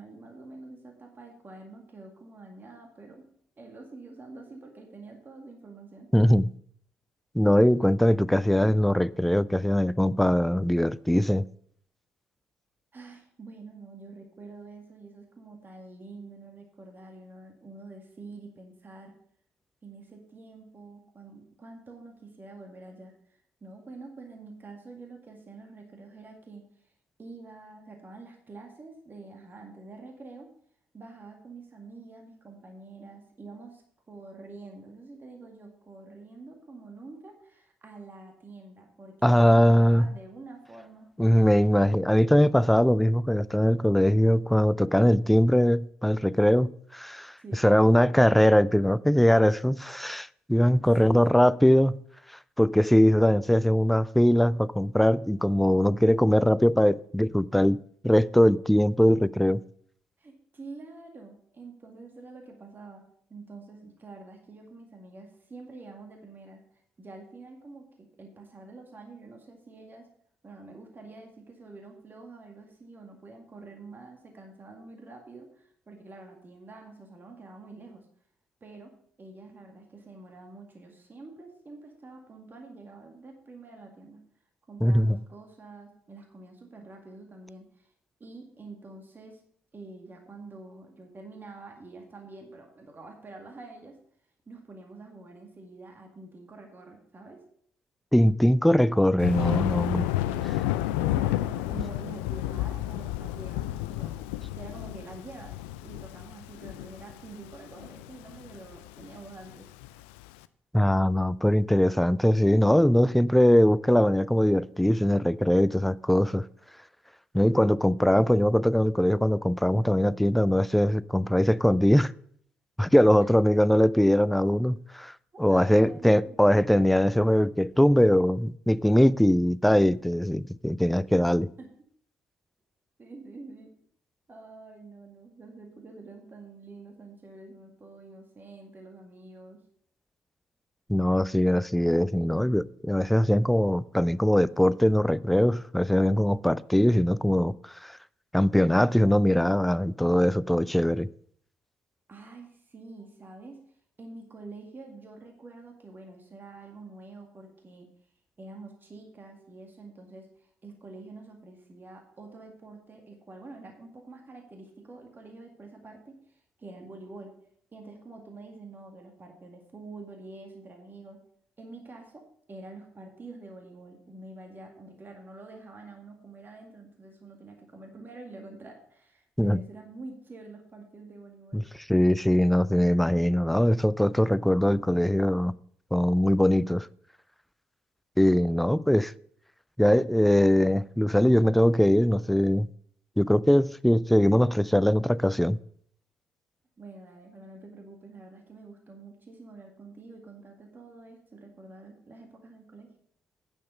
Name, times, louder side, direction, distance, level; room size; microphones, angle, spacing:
voice 1, 0.0-3.2 3.6-6.1 12.9-19.2 19.8-26.9 27.2-30.5 30.9-41.1 47.4-47.7 50.8-51.7 60.2-70.1 70.4-78.1 78.6-78.9 79.2-84.2 84.7-87.9 88.2-89.4 89.7-94.0 94.5-97.4 100.1-100.6 101.0-104.2 104.5-109.7 125.5-126.4 131.6-131.7 133.0-133.7 134.3-139.6 152.1-153.6 154.0-157.9 158.4-167.3 167.7-171.2 171.6-181.7 196.8-202.9, right 3 dB, 35° right, 2.0 m, -47 dB
voice 2, 6.1-6.5 7.3-11.5 39.2-40.1 41.2-47.3 47.6-52.0 52.6-59.6 84.8-85.2 98.1-100.1 110.7-116.4 117.3-122.1 122.8-125.1 125.4-131.5 140.9-147.5 147.8-148.0 148.3-151.1 179.4-179.6 181.5-181.6 181.9-185.5 185.9-186.9 188.2-189.1 189.8-192.7 193.2-195.6, equal, ahead, 0.4 m, -21 dB
Thunder, 99.2-110.3, left 14 dB, 75° left, 0.4 m, -31 dB
9.4 x 7.1 x 5.3 m
figure-of-eight pair, 45°, 6 cm